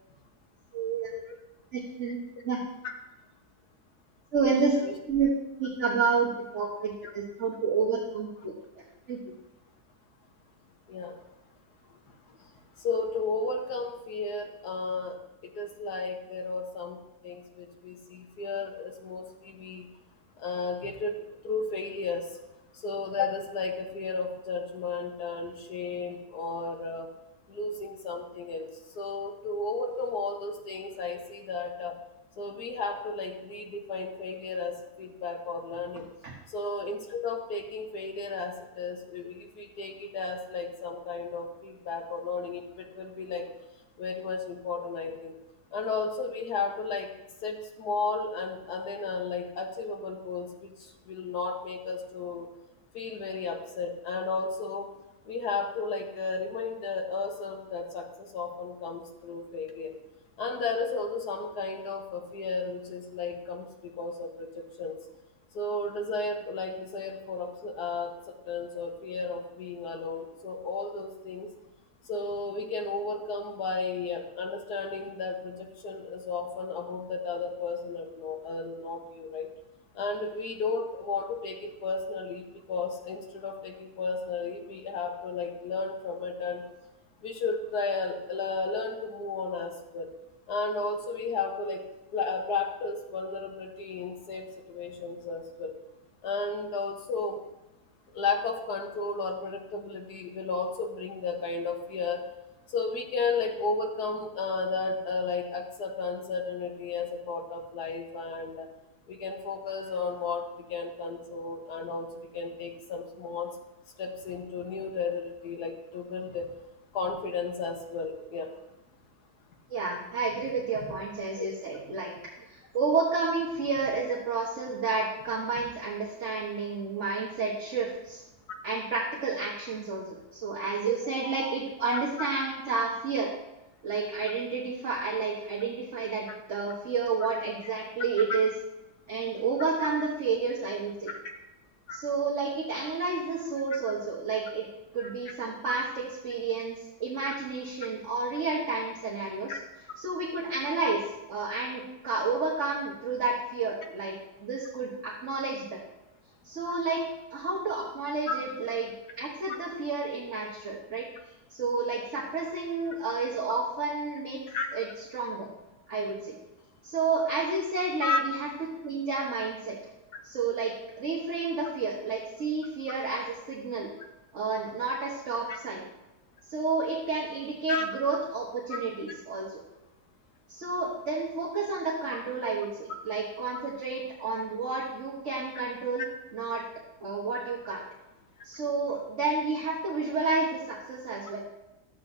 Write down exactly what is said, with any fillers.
Yeah. So in this session, we will speak about the topic that is how to overcome fear. Yeah. So to overcome fear, uh, it is like there are some things which we see. Fear is mostly we uh, get it through failures. So there is like a fear of judgment and shame or uh, losing something else. So to overcome all those things, I see that. Uh, so we have to like redefine failure as feedback or learning. So instead of taking failure as it is, we, if we take it as like some kind of feedback or learning, it, it will be like very much important, I think. And also we have to like set small and, and then uh, like achievable goals which will not make us to feel very upset. And also we have to like uh, remind uh, ourselves that success often comes through failure. And there is also some kind of a fear which is like comes because of rejections. So desire, like desire for ups- uh, acceptance or fear of being alone. So all those things. So we can overcome by uh, understanding that rejection is often about that other person and not, uh, not you, right? And we don't want to take it personally because instead of taking personally, we have to like learn from it and we should try uh, le- learn to move on as well. And also we have to like pla- practice vulnerability in safe situations as well. And also lack of control or predictability will also bring the kind of fear. So we can like overcome uh, that, uh, like accept uncertainty as a part of life, and we can focus on what we can control, and also we can take some small s- steps into new territory, like to build confidence as well. Yeah. Yeah, I agree with your points as you said. Like, overcoming fear is a process that combines understanding, mindset shifts, and practical actions also. So, as you said, like it understands our fear, like identify, like identify that the fear, what exactly it is, and overcome the failures, I would say. So like it analyze the source also, like it could be some past experience, imagination, or real time scenarios. So we could analyze uh, and ca- overcome through that fear, like this could acknowledge them. So like how to acknowledge it, like accept the fear in natural, right? So like suppressing uh, is often makes it stronger, I would say. So as you said, like we have to change our mindset. So like reframe the fear, like see fear as a signal, uh, not a stop sign. So it can indicate growth opportunities also. So then focus on the control, I would say, like concentrate on what you can control, not uh, what you can't. So then we have to visualize the success as well.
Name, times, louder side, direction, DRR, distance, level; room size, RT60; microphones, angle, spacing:
voice 1, 0.7-1.1 1.7-2.2 2.4-2.6 4.3-4.8 5.1-5.3 5.6-8.5 9.1-9.2 119.7-122.1 122.5-128.2 128.6-133.3 133.8-138.5 139.1-141.1 141.9-144.6 144.9-145.8 146.2-149.5 150.0-151.0 151.3-155.8 156.4-157.0 157.3-158.9 159.2-161.0 161.5-164.4 164.7-164.8 165.1-165.5 165.9-166.3 166.8-168.5 168.8-169.7 170.2-170.7 171.0-173.9 174.3-175.8 176.5-179.5 180.5-186.6 187.0-187.8 188.4-191.4, right 4 dB, 50° right, -3 dB, 1.5 m, -30 dB
voice 2, 4.4-4.9 10.9-11.1 12.8-15.2 15.5-17.0 17.2-19.9 20.4-22.2 22.8-27.1 27.5-28.7 28.9-31.9 32.4-36.0 36.5-43.4 44.0-45.3 45.7-47.1 47.4-50.7 51.1-52.5 52.9-54.9 55.3-59.9 60.4-65.0 65.5-68.1 68.5-71.5 72.1-79.5 79.9-82.4 82.7-86.6 87.2-90.1 90.5-91.8 92.1-95.7 96.2-97.4 98.1-102.2 102.7-108.7 109.1-112.1 112.3-113.5 114.0-116.5 116.9-118.5 121.4-121.5 136.3-136.4 141.9-142.0 145.0-145.1 149.5-149.6 158.0-158.3 164.5-164.7 168.0-168.2 175.5-175.6 177.7-177.8 178.7-178.8 186.0-186.1, left 4 dB, 80° left, 3 dB, 1.7 m, -33 dB
12.0 x 7.8 x 2.7 m, 0.97 s
omnidirectional pair, 1.7 m